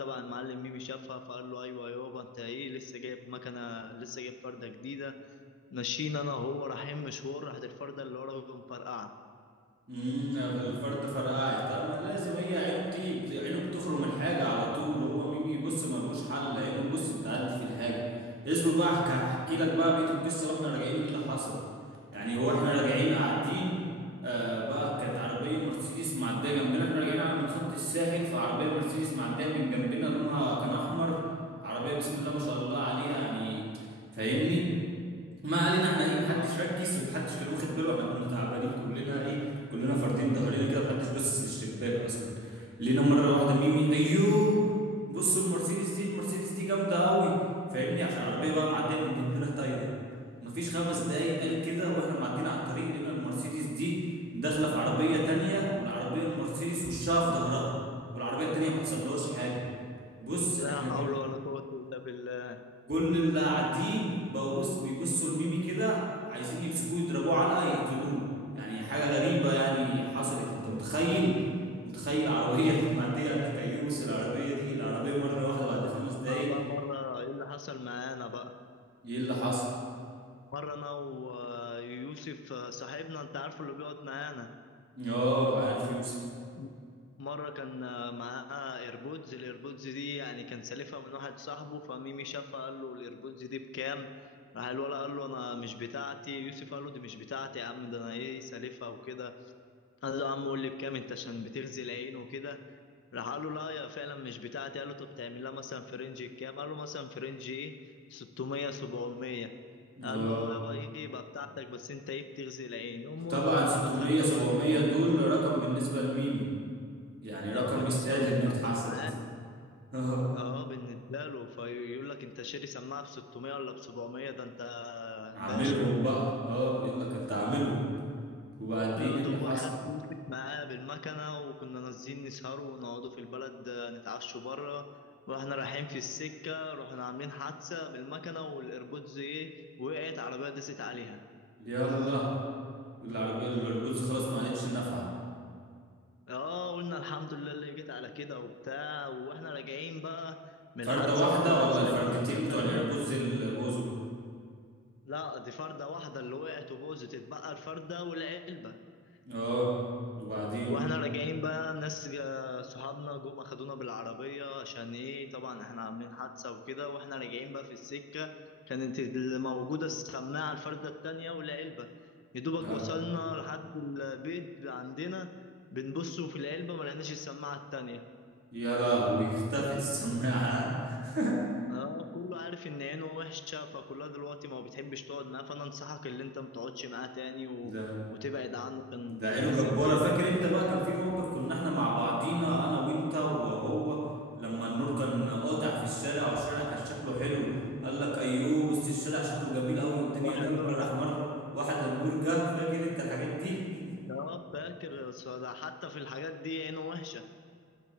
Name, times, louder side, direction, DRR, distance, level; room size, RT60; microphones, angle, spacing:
voice 1, 0.0-5.2 5.7-9.1 19.5-19.7 22.7-22.9 36.3-36.6 51.3-51.6 60.6-62.6 75.8-78.5 80.5-84.5 86.6-86.7 87.2-94.1 94.5-99.3 100.0-102.6 103.1-107.7 108.1-109.5 110.0-114.8 117.5-119.3 120.3-125.7 128.9-134.9 135.3-139.5 139.8-141.2 146.3-150.4 150.7-152.8 155.0-158.8 160.7-168.3 168.7-171.9 172.3-175.3 175.7-178.0 181.7-187.8 188.1-190.1 200.2-200.9 204.1-207.3, left 5 dB, 70° left, 10 dB, 0.4 m, -38 dB
voice 2, 9.9-18.0 18.4-21.6 22.1-23.7 24.2-31.2 31.6-33.6 34.1-34.6 35.4-39.4 39.7-44.6 45.1-47.3 47.7-49.9 50.4-53.9 54.3-57.7 58.1-59.6 60.2-61.0 62.9-66.0 66.3-68.2 68.5-71.3 71.8-76.5 79.0-79.6 84.9-86.1 110.0-110.4 113.3-116.4 117.2-118.9 119.9-120.2 125.3-127.8 128.6-129.6 141.6-142.3 143.0-145.0 150.9-153.9 159.3-159.7 160.1-160.8 172.6-172.8 178.5-181.3 187.6-187.9 189.2-194.0 194.3-197.5 197.8-201.3 201.5-203.9, right 1 dB, 50° right, -3 dB, 1.6 m, -30 dB
10.0 x 6.0 x 3.4 m, 2.1 s
head